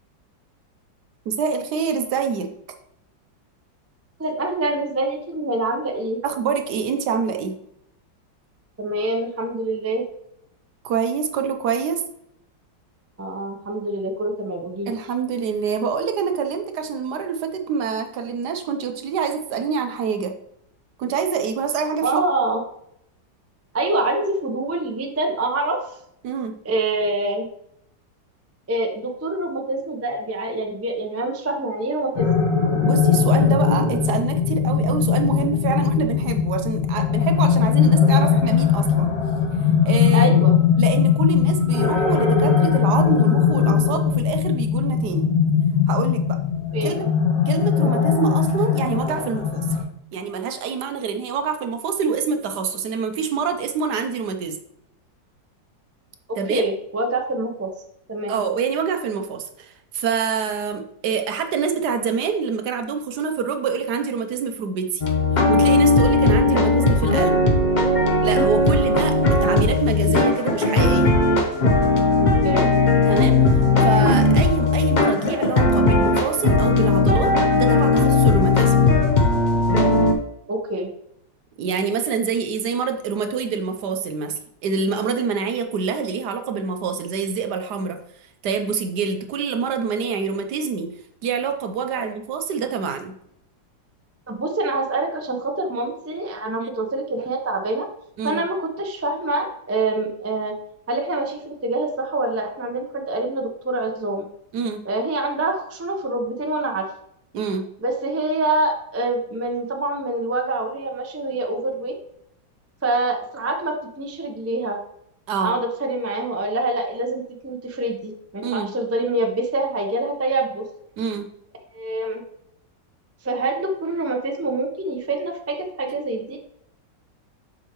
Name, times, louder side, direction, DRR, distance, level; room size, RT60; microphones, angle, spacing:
voice 1, 1.3-2.5 6.2-7.6 10.8-12.0 14.9-20.3 21.0-22.2 26.2-26.5 32.8-39.1 39.8-40.3 40.8-45.3 45.9-46.4 46.8-47.1 47.5-49.6 50.1-54.6 56.4-56.7 58.3-65.0 65.5-67.4 68.2-71.1 73.1-78.7 81.6-88.0 88.4-90.9 91.2-93.1 96.6-96.7 98.2-98.4 104.5-104.8 107.3-107.6 115.3-115.5 118.4-118.7 121.0-121.3, right 6 dB, 65° right, 7 dB, 1.2 m, -26 dB
voice 2, 4.2-6.2 8.8-10.0 13.2-14.9 22.0-22.6 23.7-25.8 26.6-27.5 28.7-32.4 40.1-40.5 46.7-47.0 47.8-48.0 56.3-57.7 58.1-58.3 66.7-66.9 72.4-72.7 80.5-80.9 92.0-92.1 94.3-97.9 98.2-100.6 100.9-104.3 104.8-106.9 107.8-112.0 112.8-114.8 115.4-120.6 121.7-122.2 123.2-126.4, right 2 dB, 20° right, 2 dB, 0.3 m, -25 dB
sound 1, 32.2-49.8, left 7 dB, 70° left, 2.3 m, -19 dB
sound 2, 65.0-80.1, left 2 dB, 45° left, 0.6 m, -18 dB
7.3 x 5.5 x 3.0 m, 0.74 s
omnidirectional pair, 2.0 m